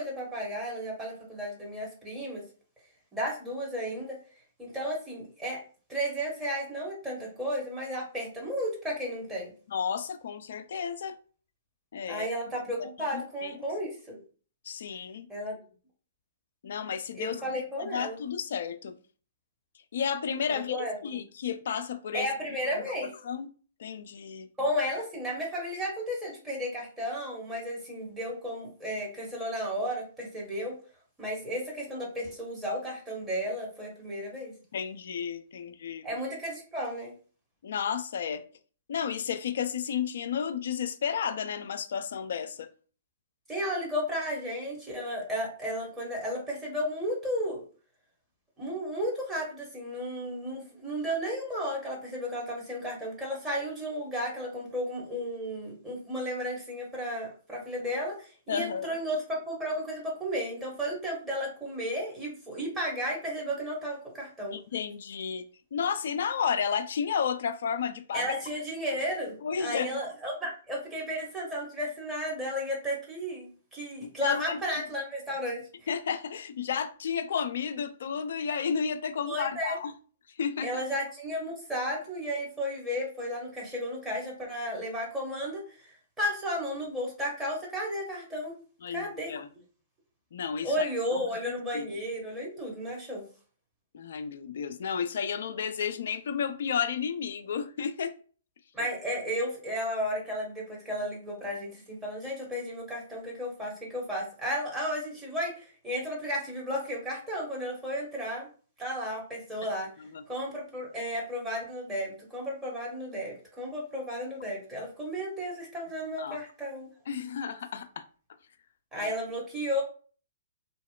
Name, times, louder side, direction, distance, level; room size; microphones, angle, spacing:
voice 1, 0.0-2.4 3.1-4.2 4.6-5.6 5.9-9.5 12.1-14.2 15.3-15.6 17.2-18.2 20.5-21.2 22.1-23.1 24.6-30.7 31.2-34.5 36.0-37.1 43.5-47.6 48.6-64.6 68.1-75.9 79.3-79.8 80.6-85.9 86.2-88.5 88.9-89.3 90.6-93.2 98.7-108.5 108.8-109.9 110.3-116.9 118.9-119.8, equal, 10° right, 1.0 m, -33 dB
voice 2, 9.7-11.2 11.9-12.3 12.8-13.6 14.6-15.3 16.6-19.0 19.9-22.3 23.2-23.5 23.8-24.5 34.7-36.1 37.6-38.4 38.9-42.7 58.5-58.9 64.5-65.4 65.7-68.3 69.4-69.9 74.2-74.6 75.9-79.9 80.4-80.8 88.8-89.5 90.3-91.2 91.7-91.9 93.9-98.1 110.0-110.2 116.2-116.4 117.1-118.0 119.0-119.1, left 7 dB, 60° left, 0.3 m, -32 dB
2.8 x 2.1 x 2.2 m
figure-of-eight pair, 115°, 0 cm